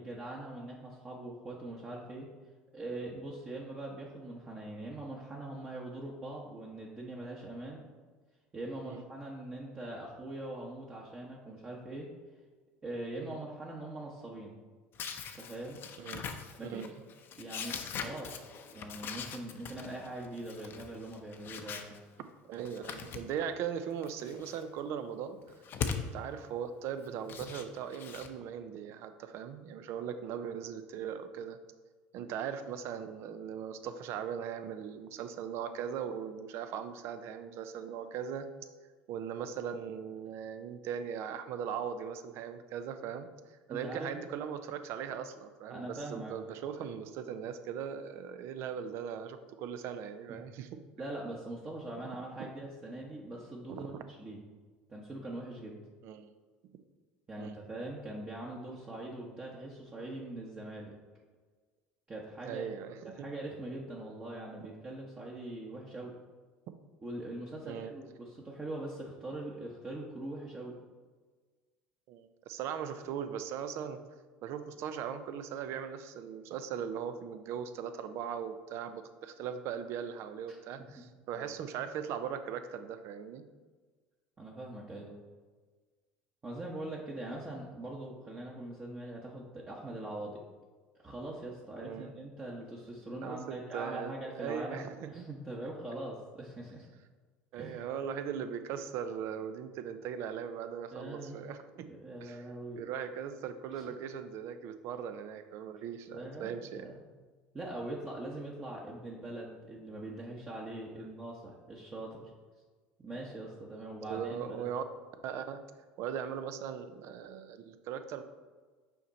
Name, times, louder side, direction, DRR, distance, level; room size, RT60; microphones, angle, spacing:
voice 1, 0.0-2.3 2.7-7.9 8.5-12.1 12.8-14.5 15.3-15.8 16.6-16.8 17.4-18.4 18.7-21.9 43.7-44.1 45.7-46.3 51.0-54.4 54.9-55.8 57.3-60.9 62.1-62.7 63.0-66.1 67.0-70.8 80.5-80.6 81.3-81.5 84.4-85.1 86.4-90.4 91.0-96.9 97.5-97.9 100.9-101.4 101.8-102.8 106.1-106.9 107.5-112.3 113.0-114.7, right 1 dB, 25° right, -3 dB, 1.0 m, -42 dB
sound 1, 14.9-22.0 22.5-23.5 23.9-24.6 25.4-26.1 27.0-28.3, left 7 dB, 50° left, 0.7 m, -41 dB
voice 2, 16.6-16.9 22.5-25.4 25.9-31.6 32.1-38.5 39.1-43.3 43.7-50.8 53.7-54.0 56.0-56.3 57.4-57.6 62.4-63.3 64.6-64.7 67.7-67.9 72.1-74.0 74.4-83.4 91.8-92.1 93.2-95.3 97.5-102.4 102.7-106.9 110.9-111.0 113.7-114.8 115.2-115.6 116.0-118.2, right 8 dB, 60° right, 10 dB, 0.6 m, -39 dB
5.9 x 4.4 x 4.0 m, 1.4 s
supercardioid pair, 90°, 5 cm